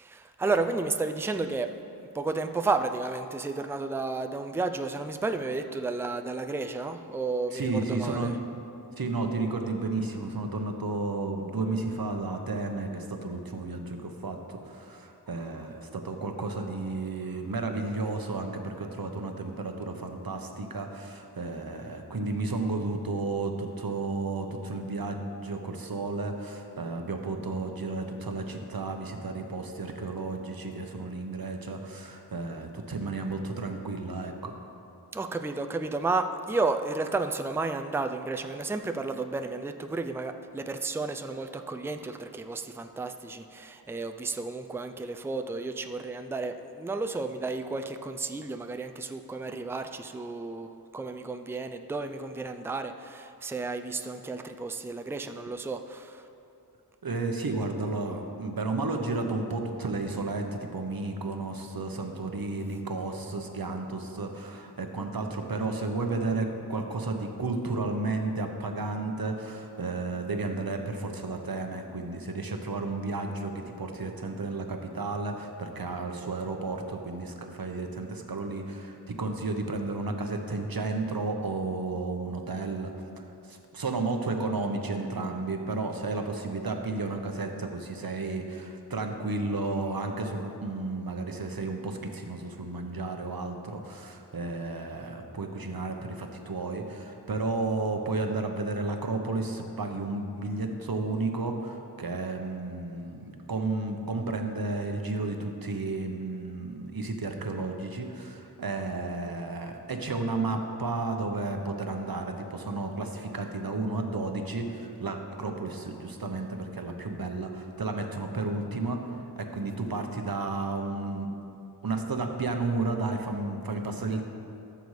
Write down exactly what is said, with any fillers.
Allora, quindi mi stavi dicendo che poco tempo fa praticamente sei tornato da, da un viaggio, se non mi sbaglio mi avevi detto dalla, dalla Grecia, no? O mi Sì, ricordo sì, male? sono... Sì, no, ti ricordi benissimo, sono tornato due mesi fa da Atene, che è stato l'ultimo viaggio che ho fatto. È stato qualcosa di meraviglioso anche perché ho trovato una temperatura fantastica, eh, quindi mi sono goduto tutto, tutto il viaggio col sole, eh, abbiamo potuto girare tutta la città, visitare i posti archeologici che sono lì in Grecia, eh, tutto in maniera molto tranquilla, ecco. Ho capito, ho capito, ma io in realtà non sono mai andato in Grecia, mi hanno sempre parlato bene, mi hanno detto pure che maga- le persone sono molto accoglienti, oltre che i posti fantastici, e ho visto comunque anche le foto, io ci vorrei andare, non lo so, mi dai qualche consiglio, magari anche su come arrivarci, su come mi conviene, dove mi conviene andare, se hai visto anche altri posti della Grecia, non lo so. Eh, sì, guarda, allora, bene o male ho girato un po' tutte le isolette tipo Mykonos, Santorini, Kos, Skiathos e quant'altro, però se vuoi vedere qualcosa di culturalmente appagante eh, devi andare per forza ad Atene, quindi se riesci a trovare un viaggio che ti porti direttamente nella capitale perché ha il suo aeroporto, quindi sca- fai direttamente scalo lì, ti consiglio di prendere una casetta in centro o un hotel. Sono molto economici entrambi, però se hai la possibilità piglia una casetta così sei tranquillo anche su, mm, magari se sei un po' schizzinoso sul mangiare o altro, eh, puoi cucinare per i fatti tuoi, però puoi andare a vedere l'Acropolis, paghi un biglietto unico che mm, com- comprende il giro di tutti mm, i siti archeologici, eh, e c'è una mappa dove poter andare, tipo sono classificati da uno a dodici, l'Acropolis giustamente perché è la più bella, te la mettono per ultima e quindi tu parti da un- una strada a pianura, dai, fammi, fammi passare il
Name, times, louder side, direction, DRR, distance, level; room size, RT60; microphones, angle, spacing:
voice 1, 0.0-1.7 2.1-8.3 35.1-56.2, right 3 dB, 5° right, 7 dB, 0.4 m, -32 dB
voice 2, 7.5-8.4 9.0-34.5 57.0-82.9 83.5-121.3 121.8-124.2, right 3 dB, 60° right, 4 dB, 0.9 m, -32 dB
13.5 x 6.9 x 3.2 m, 2.7 s
wide cardioid pair, 45°, 40 cm